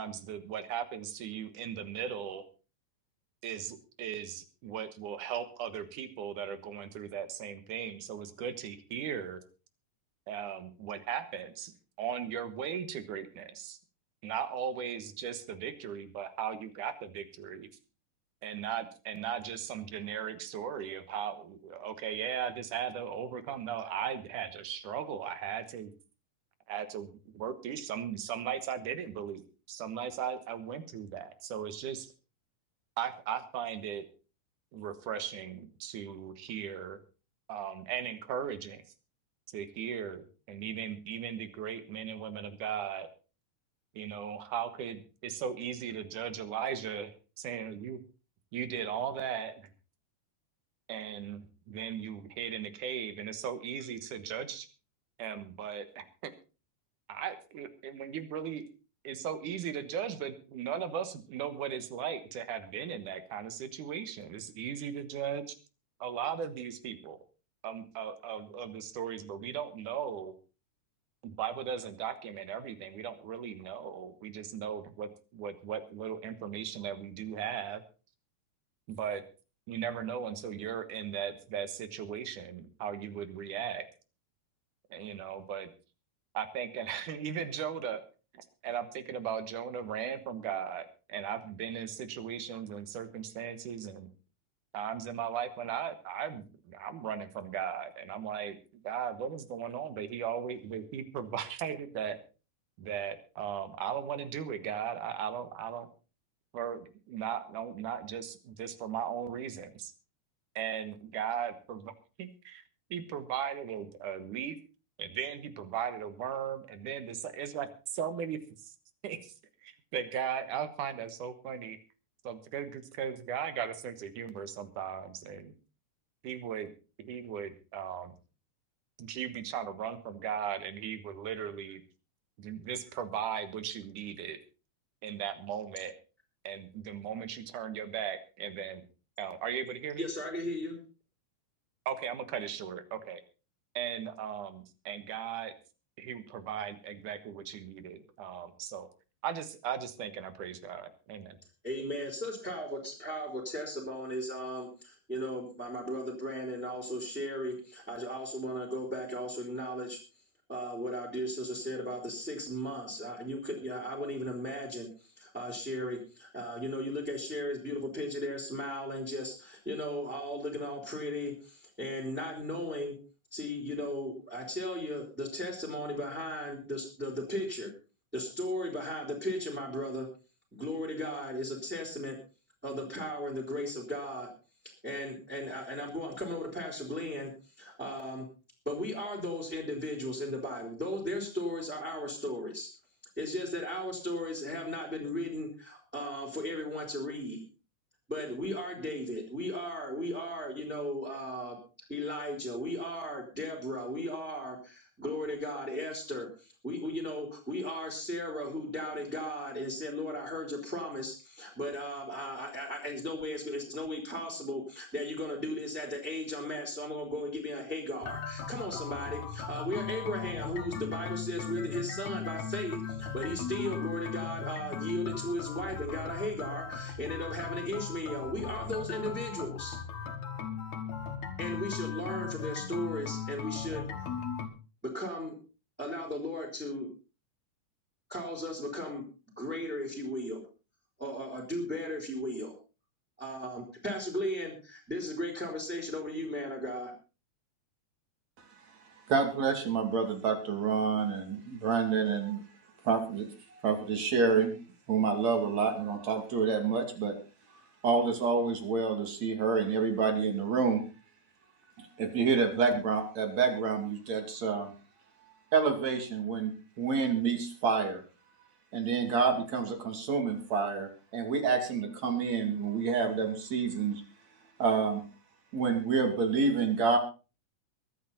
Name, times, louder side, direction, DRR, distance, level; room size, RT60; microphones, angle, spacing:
voice 1, 0.0-2.5 3.4-9.4 10.3-11.7 12.0-13.8 14.2-17.7 18.4-25.9 26.7-32.1 33.0-34.1 34.7-37.0 37.5-38.8 39.5-43.1 43.9-47.1 47.4-48.0 48.5-49.7 50.9-54.7 55.2-56.3 57.1-58.6 59.0-65.6 66.0-67.2 67.6-70.3 71.2-77.8 78.9-79.2 79.7-83.9 84.9-85.7 86.3-88.0 88.3-94.1 94.7-98.6 98.8-102.2 102.8-105.9 106.5-109.9 110.6-111.9 112.2-112.6 112.9-114.6 115.0-118.7 119.0-119.3 119.6-121.8 122.2-125.5 126.2-126.7 127.0-128.1 129.0-131.8 132.4-134.4 135.0-135.9 136.4-138.9 139.2-140.1 141.9-143.2 143.7-145.5 146.0-148.9 149.2-151.4, right 9 dB, 75° right, 12 dB, 2.8 m, -37 dB
voice 2, 140.0-140.8 151.6-160.0 160.5-173.0 173.3-177.7 178.1-180.1 180.5-182.2 182.6-184.3 184.8-187.3 187.6-188.3 188.7-192.7 193.2-197.5 198.1-201.6 201.9-229.8 231.4-233.9 234.8-235.3 235.8-236.9 238.1-239.0 239.3-240.4 241.0-242.5 243.2-246.9, equal, 5° right, 2 dB, 3.5 m, -36 dB
sound 1, 218.0-234.5, left 7 dB, 65° left, 2.7 m, -38 dB
voice 3, 249.1-252.4 252.8-254.5 254.9-257.2 257.8-260.8 261.8-264.7 265.5-268.0 268.7-274.0 274.6-275.0 275.5-277.0, right 5 dB, 60° right, 5 dB, 3.8 m, -28 dB
22.5 x 9.0 x 4.2 m, 0.33 s
omnidirectional pair, 3.7 m